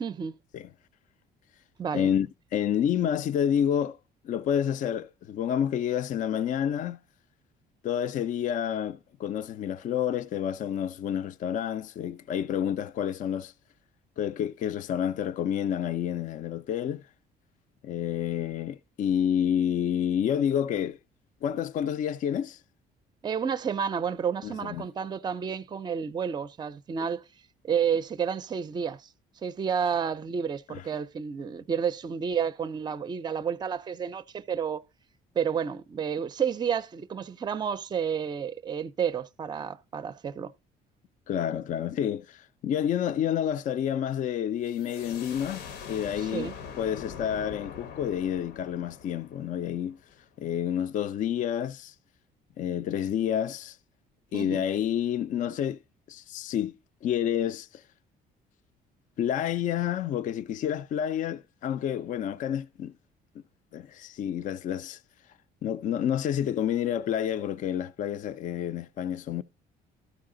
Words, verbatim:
Ujú. Sí. Vale. En, en Lima, si te digo, lo puedes hacer. Supongamos que llegas en la mañana, todo ese día conoces Miraflores, te vas a unos buenos restaurantes, eh, ahí preguntas cuáles son los, qué, qué, qué restaurantes recomiendan ahí en el, el hotel. Eh, y yo digo que, ¿cuántos, cuántos días tienes? Eh, una semana, bueno, pero una Una semana semana. contando también con el vuelo, o sea, al final eh, se quedan seis días, seis días libres, porque al fin pierdes un día con la ida, la vuelta la haces de noche, pero, pero bueno, eh, seis días como si dijéramos eh, enteros para, para hacerlo. Claro, claro, sí. Yo, yo no, yo no gastaría más de día y medio en Lima y de ahí Sí. puedes estar en Cusco y de ahí dedicarle más tiempo, ¿no? Y ahí eh, unos dos días, eh, tres días y de Ujú. ahí no sé si quieres playa, porque si quisieras playa, aunque bueno, acá en, Es- sí, las, las, no, no, no sé si te conviene ir a playa porque las playas eh, en España son muy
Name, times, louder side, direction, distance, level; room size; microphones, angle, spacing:
voice 1, 0.0-0.4 1.8-2.1 23.2-27.2 27.6-29.1 29.4-34.8 35.4-40.5 46.2-46.6 54.3-54.6, right 7 dB, 25° right, 0.5 m, -30 dB
voice 2, 1.9-4.0 4.2-7.0 7.8-13.5 14.2-17.1 17.8-21.0 21.4-22.6 24.4-24.9 30.7-30.8 41.3-46.5 46.8-50.0 50.4-51.9 52.6-53.8 54.3-55.8 56.1-56.7 57.0-57.8 59.2-62.9 63.7-65.0 65.6-69.4, left 9 dB, 50° left, 0.4 m, -29 dB
sound 1, 44.7-50.2, left 7 dB, 90° left, 0.9 m, -43 dB
13.0 x 4.8 x 3.8 m
cardioid pair, 110°, 17 cm